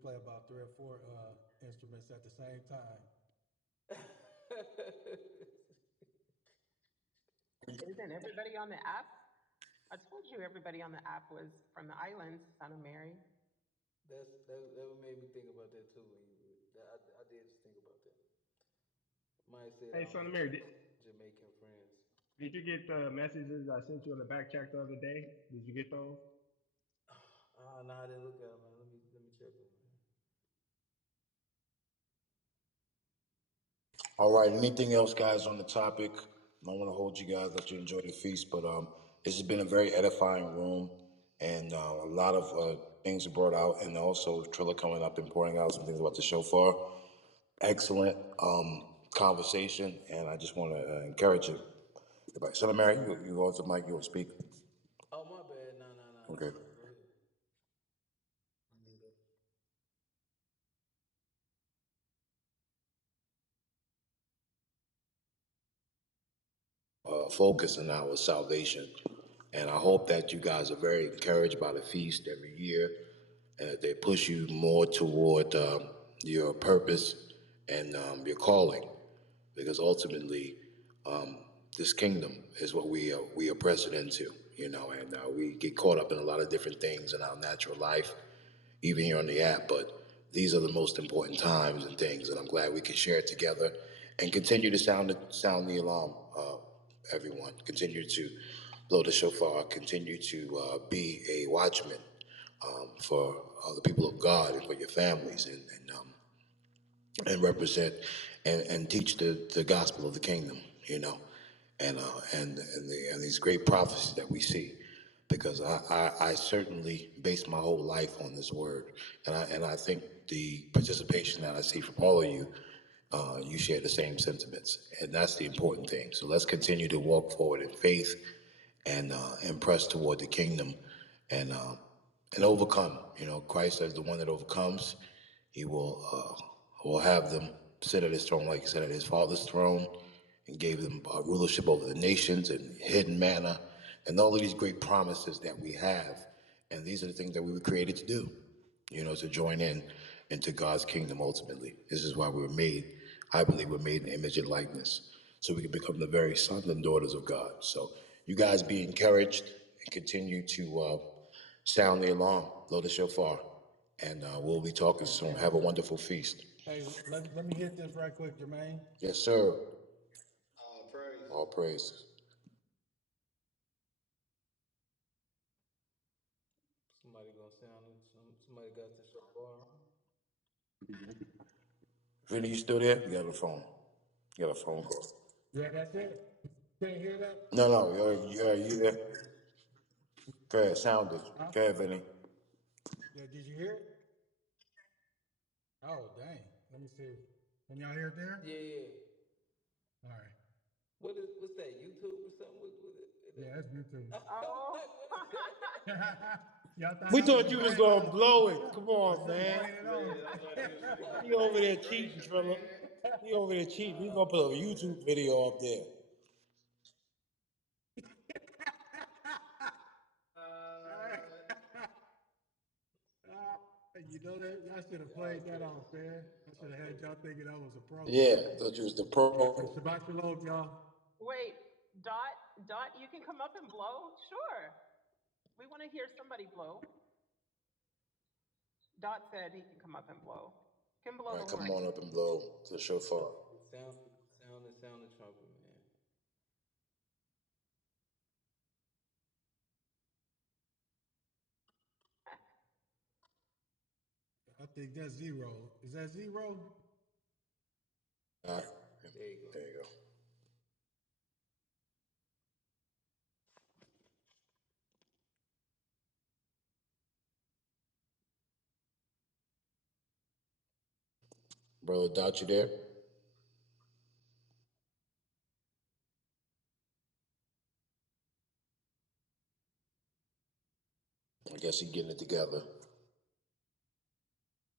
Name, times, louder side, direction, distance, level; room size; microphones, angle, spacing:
voice 1, 0.0-3.0 165.0-165.4 166.7-168.8 180.9-181.2 185.5-186.2 186.8-187.4 191.4-191.5 193.1-193.8 195.8-197.2 197.7-198.4 200.0-200.3 203.4-204.1 205.9-206.4 206.8-208.1 208.6-208.8 209.1-210.1 210.6-211.2 212.4-212.7 213.0-213.4 218.0-218.1 218.9-219.7 220.8-221.2 221.7-221.9 223.2-223.6 223.9-228.2 229.3-230.7 254.6-256.7, right 3 dB, 50° right, 0.9 m, -43 dB
voice 2, 3.9-5.8 6.5-6.6 14.0-18.1 19.5-20.5 21.0-22.0 27.1-30.0 55.1-57.1 58.7-59.1 176.9-179.8 180.9-181.1 188.1-188.6 189.0-189.3 194.8-194.9 198.4-199.0 201.0-203.5 204.1-205.5 210.6-211.6 213.8-215.6 225.1-227.1 242.7-243.0 243.3-243.4 243.7-244.0 244.3-245.9 259.1-259.6 263.5-263.9 264.3-264.4, equal, 10° left, 1.9 m, -53 dB
voice 3, 7.8-9.1 9.9-13.2 204.3-204.8 205.1-206.0 207.6-208.0 209.4-209.7 210.3-210.5 211.5-211.6 231.2-231.6 231.9-234.7 235.6-236.8 239.0-240.5 241.0-241.8 252.3-252.4, right 2 dB, 10° right, 1.3 m, -46 dB
voice 4, 19.9-20.6 22.4-26.2, left 3 dB, 80° left, 1.2 m, -40 dB
voice 5, 34.0-36.2 36.6-38.9 39.2-40.9 41.4-42.8 43.0-46.7 47.6-48.8 49.1-51.6 52.3-54.3 56.3-56.6 67.0-68.9 69.5-72.9 73.6-75.9 76.2-77.1 77.7-78.8 79.6-80.5 81.0-81.4 81.7-88.1 88.8-89.8 90.3-96.6 97.0-102.0 102.3-106.1 107.1-111.5 111.8-120.0 120.3-122.8 123.1-128.4 128.8-131.8 132.3-135.3 135.5-137.5 137.8-140.1 140.5-146.2 146.7-148.3 148.9-155.0 155.4-157.9 158.3-161.0 161.3-163.4 164.0-166.3 169.0-169.5 171.3-172.0 182.3-183.6 184.4-185.1 187.5-189.2 190.5-191.2 191.5-192.0 207.1-209.6 211.2-212.6 213.2-215.8 228.1-229.7 241.3-243.3 258.4-258.7 259.5-259.9 271.8-272.7 281.5-282.6, right 2 dB, 30° right, 1.1 m, -32 dB
voice 6, 170.6-171.4 209.8-212.8 220.3-221.4, equal, 55° left, 5.8 m, -47 dB
23.0 x 21.5 x 9.0 m
head